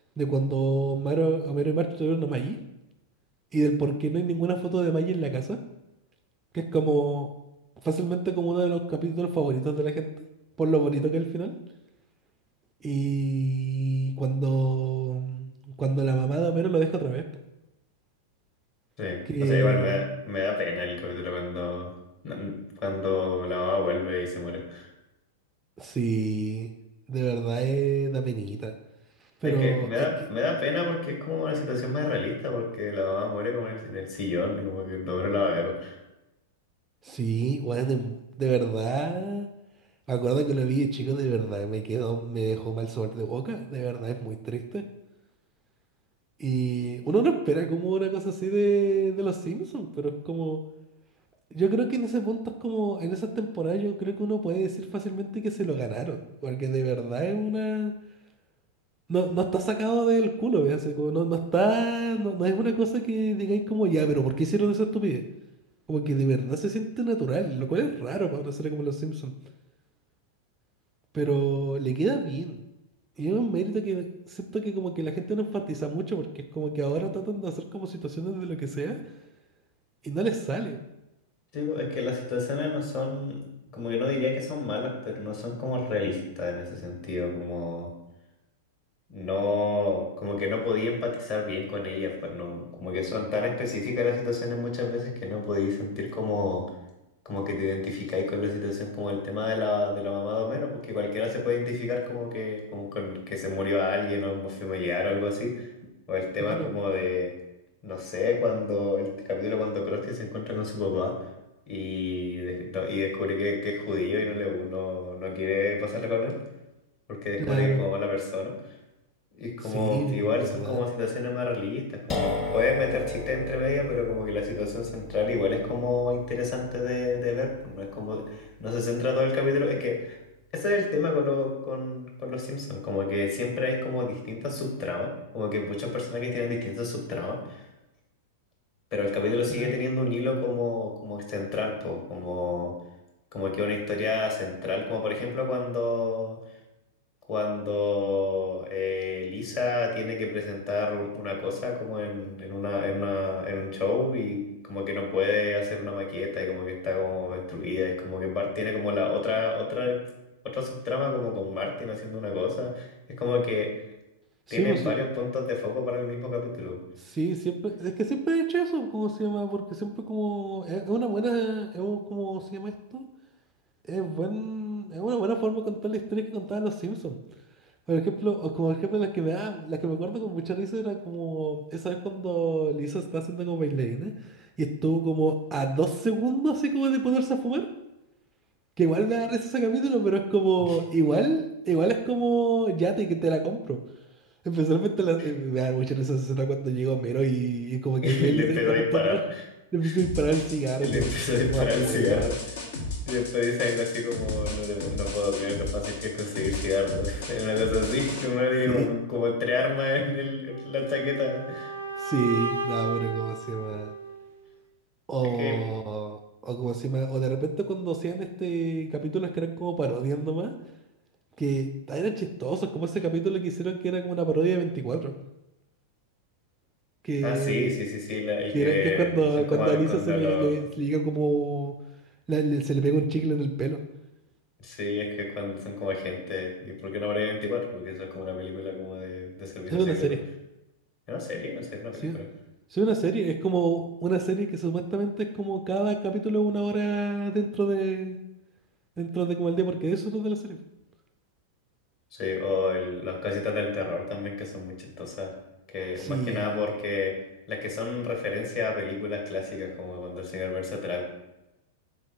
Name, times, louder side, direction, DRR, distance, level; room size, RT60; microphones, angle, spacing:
voice 1, 0.2-2.6 3.5-5.6 6.5-7.3 7.8-10.1 10.6-11.5 12.8-15.5 15.8-17.2 19.3-20.0 25.8-26.7 27.1-28.7 29.4-29.9 37.0-39.5 40.1-44.8 46.4-50.6 51.5-57.9 59.1-65.2 65.9-69.3 71.1-72.6 73.2-76.3 76.5-79.0 80.0-80.8 106.5-106.7 117.5-117.8 119.7-120.8 139.5-139.8 164.5-165.0 167.1-173.0 173.9-177.2 177.9-184.1 184.6-187.7 188.8-193.8 194.5-199.2 199.7-201.1 201.5-202.3 208.7-208.9 212.0-213.9 215.1-220.5 221.4-225.1 227.0-227.8 228.5-231.7 232.3-233.8 239.7-240.2 242.0-242.2 242.7-248.2 249.0-250.6 256.0-256.5, right 3 dB, 20° right, 6 dB, 0.4 m, -27 dB
voice 2, 19.0-21.9 22.2-22.6 22.8-24.9 29.4-36.0 81.5-83.4 83.7-87.9 89.1-96.6 97.2-105.7 106.1-107.3 107.8-111.1 111.7-116.4 117.1-118.5 119.4-130.2 130.5-137.7 138.9-142.7 143.3-146.4 147.3-160.0 160.4-163.8 164.5-166.8 195.2-195.3 198.0-199.4 199.8-200.0 200.8-202.6 203.1-211.7 215.4-215.6 227.2-230.6 234.6-240.2 241.1-242.3 252.1-255.3 255.7-257.1 257.5-261.0, left 4 dB, 45° left, 0 dB, 1.4 m, -29 dB
sound 1, 122.1-129.7, left 2 dB, 25° left, 0.6 m, -36 dB
sound 2, 200.0-208.2, left 2 dB, 75° left, 1.0 m, -33 dB
sound 3, 210.5-214.5, right 3 dB, 90° right, 0.5 m, -33 dB
3.8 x 3.2 x 4.1 m, 0.93 s
hypercardioid pair, 105°, 0 cm